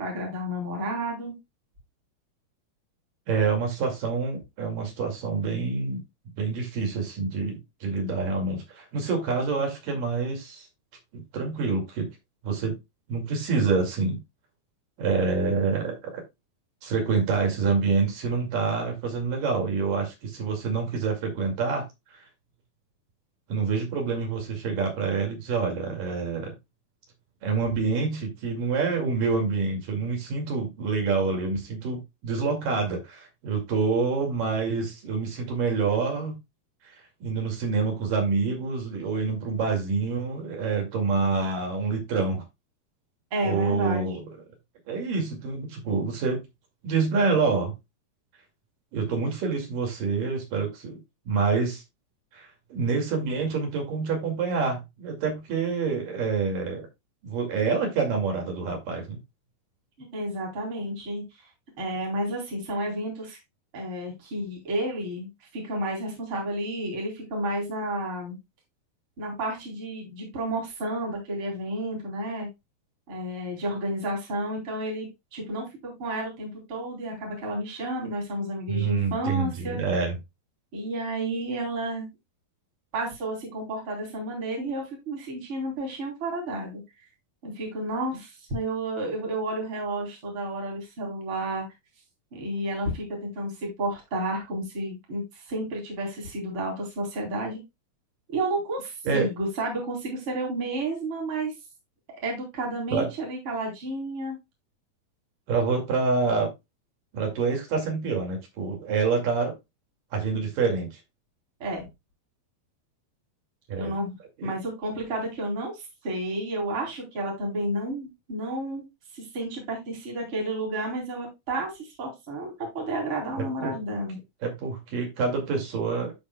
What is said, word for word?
para agradar o namorado? É uma situação, é uma situação bem, bem difícil assim de, de lidar realmente. No seu caso, eu acho que é mais tipo, tranquilo, porque você não precisa assim é, frequentar esses ambientes se não está fazendo legal. E eu acho que se você não quiser frequentar, eu não vejo problema em você chegar para ela e dizer, olha, é, é um ambiente que não é o meu ambiente, eu não me sinto legal ali, eu me sinto deslocada. Eu tô mais, eu me sinto melhor indo no cinema com os amigos ou indo para um barzinho é, tomar um litrão. É verdade. Ou, é isso, tu- tipo, você diz para ela, ó, eu tô muito feliz com você, eu espero que você, mas nesse ambiente eu não tenho como te acompanhar. E até porque é, vo- é ela que é a namorada do rapaz, né? Exatamente. É, mas assim, são eventos é, que ele fica mais responsável ali, ele fica mais na, na parte de, de promoção daquele evento, né? É, de organização, então ele, tipo, não fica com ela o tempo todo e acaba que ela me chama, e nós somos amigos de Hum, entendi. infância, É, e aí ela passou a se comportar dessa maneira e eu fico me sentindo um peixinho fora d'água. Eu fico, nossa, eu, eu, eu olho o relógio toda hora, olho o celular, e ela fica tentando se portar como se sempre tivesse sido da alta sociedade. E eu não é, consigo, sabe? Eu consigo ser eu mesma, mas educadamente ali caladinha. para para tu é isso que está sendo pior, né? Tipo, ela tá agindo diferente. É, eu É, não. Mas o complicado é que eu não sei. Eu acho que ela também não não se sente pertencida àquele lugar, mas ela tá se esforçando para poder agradar o é, namorado por, dela. é porque cada pessoa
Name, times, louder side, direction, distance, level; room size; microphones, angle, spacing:
voice 1, 0.0-1.3 43.3-44.2 60.0-61.2 61.8-63.4 63.7-68.4 69.2-72.5 73.1-79.8 80.7-82.1 82.9-86.8 87.4-91.7 92.3-97.6 98.3-101.5 102.2-104.4 111.6-111.9 113.8-114.1 114.4-118.9 119.1-124.2, right 1 dB, 35° right, 3.6 m, -31 dB
voice 2, 3.3-6.0 6.4-10.7 11.1-12.1 12.4-12.7 13.1-14.2 15.0-16.2 16.8-21.9 22.1-22.2 23.5-26.5 27.4-36.4 36.8-36.9 37.2-42.4 43.4-44.3 44.9-46.4 46.8-47.7 48.9-51.0 51.3-51.8 52.3-56.9 57.2-59.2 78.7-80.2 99.1-99.3 102.9-103.1 105.5-106.5 107.1-109.5 110.1-111.0 113.7-113.9 114.4-114.5 123.4-123.7 124.4-126.1, right 4 dB, 55° right, 3.7 m, -27 dB
14.0 x 5.1 x 2.3 m
omnidirectional pair, 4.7 m